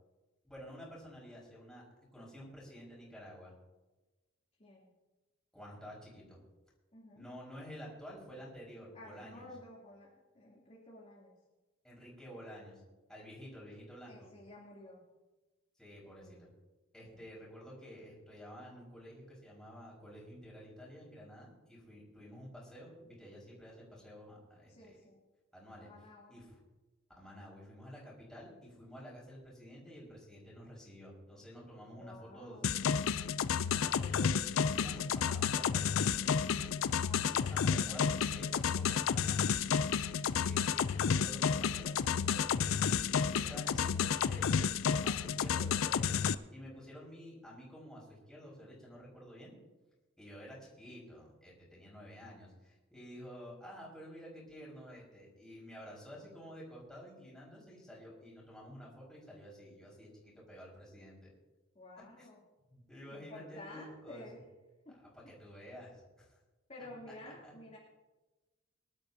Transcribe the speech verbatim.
Bueno, no una personalidad, sino una... Conocí a un presidente de Nicaragua. ¿Quién? Cuando estaba chiquito. Uh-huh. No, no es el actual, fue el anterior, ah, Bolaños. No, no, Bola... Enrique Bolaños. Enrique Bolaños. Al viejito, el viejito blanco. Sí, sí, ya murió. Sí, pobrecito. Este, recuerdo que estudiaba en un colegio que se llamaba Colegio Integral Italia en Granada y fui, tuvimos un paseo, viste, ella siempre hace paseos a, este, sí, sí. anuales. A y a Managua, y fuimos a la capital y fuimos a la casa del presidente y el presidente nos recibió. Entonces nos tomamos una foto. A mí como a su izquierda o su derecha, no recuerdo bien, y yo era chiquito, este, tenía nueve años, y dijo, ah, pero mira qué tierno este, y me abrazó así como de costado, inclinándose, y salió, y nos tomamos una foto y salió así, yo así de chiquito pegado al presidente. Wow. Imagínate tú, o sea, ah, para que tú veas. Pero mira, mira.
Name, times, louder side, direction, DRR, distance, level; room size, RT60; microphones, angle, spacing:
voice 1, 0.4-1.8 2.1-3.5 5.5-6.4 7.1-9.5 11.8-12.8 13.1-14.3 15.8-16.5 16.9-25.0 25.5-25.9 26.3-26.6 27.2-32.6 33.7-36.6 37.2-39.4 40.1-49.5 50.2-61.3 62.2-62.3 62.7-64.3 64.9-66.4 67.2-67.5, equal, 5° left, -5 dB, 4.7 m, -51 dB
voice 2, 4.6-4.9 6.9-7.3 8.9-10.1 10.3-11.3 14.1-15.0 16.0-16.4 17.0-17.2 24.7-25.2 25.8-26.3 31.9-32.7 37.0-37.5 61.7-62.4 63.1-64.4 64.8-65.0 66.7-67.8, left 1 dB, 35° left, -6 dB, 2.9 m, -52 dB
sound 1, 32.6-46.3, left 7 dB, 90° left, 0.4 m, -31 dB
23.5 x 12.0 x 2.7 m, 1.2 s
head